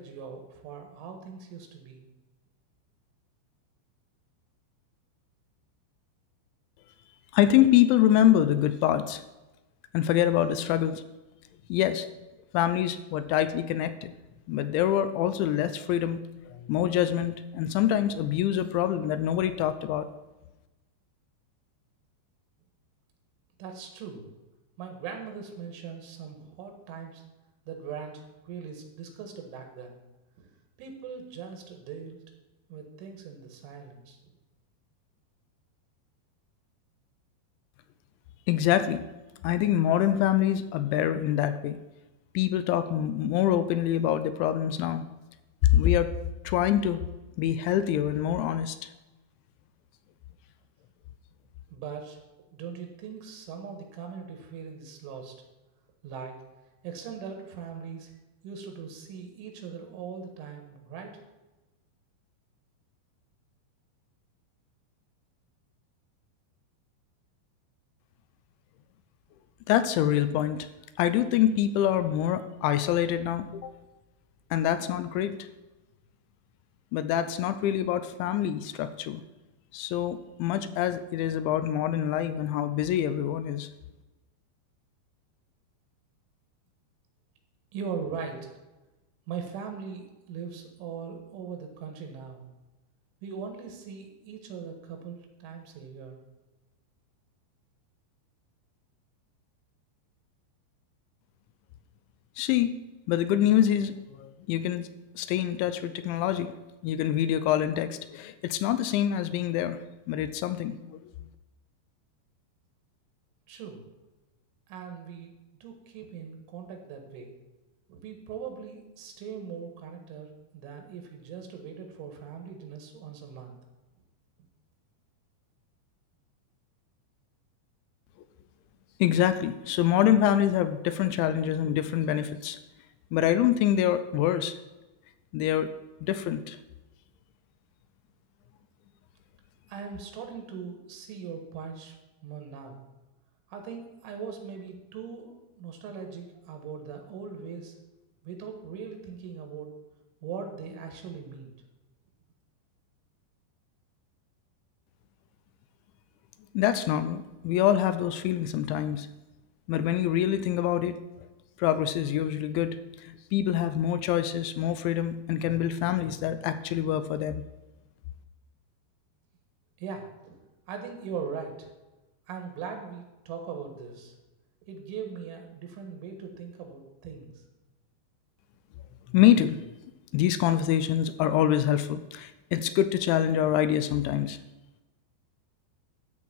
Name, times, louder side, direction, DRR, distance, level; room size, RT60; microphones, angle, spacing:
voice 1, 0.0-2.1 23.6-24.4 24.8-27.2 27.7-30.0 30.4-30.5 30.8-32.2 32.7-34.2 51.7-52.2 52.5-55.4 56.0-56.4 56.8-58.1 58.4-61.2 87.7-88.6 89.3-92.5 93.2-96.2 113.5-113.8 114.7-115.3 115.6-117.3 117.9-123.6 139.7-142.0 142.2-142.8 143.5-147.8 148.2-149.7 150.2-151.5 169.8-170.4 170.7-171.7 172.3-174.1 174.7-177.4, right 6 dB, 90° right, 4 dB, 4.0 m, -40 dB
voice 2, 7.3-9.2 9.9-11.0 11.7-12.1 12.5-14.1 14.5-16.2 16.5-20.1 38.5-39.0 39.4-41.8 42.3-45.1 45.6-46.1 46.5-47.0 47.4-48.9 69.7-70.7 71.0-73.7 74.5-75.4 76.9-79.2 79.7-83.7 102.4-102.8 103.1-104.9 105.2-106.5 106.8-109.8 110.1-111.0 129.0-132.6 133.1-134.5 135.3-135.7 136.0-136.6 156.5-159.1 159.7-161.0 161.6-167.4 179.1-179.6 180.1-184.4, left 11 dB, 85° left, 11 dB, 3.0 m, -25 dB
13.0 x 4.5 x 7.1 m, 1.1 s
omnidirectional pair, 5.3 m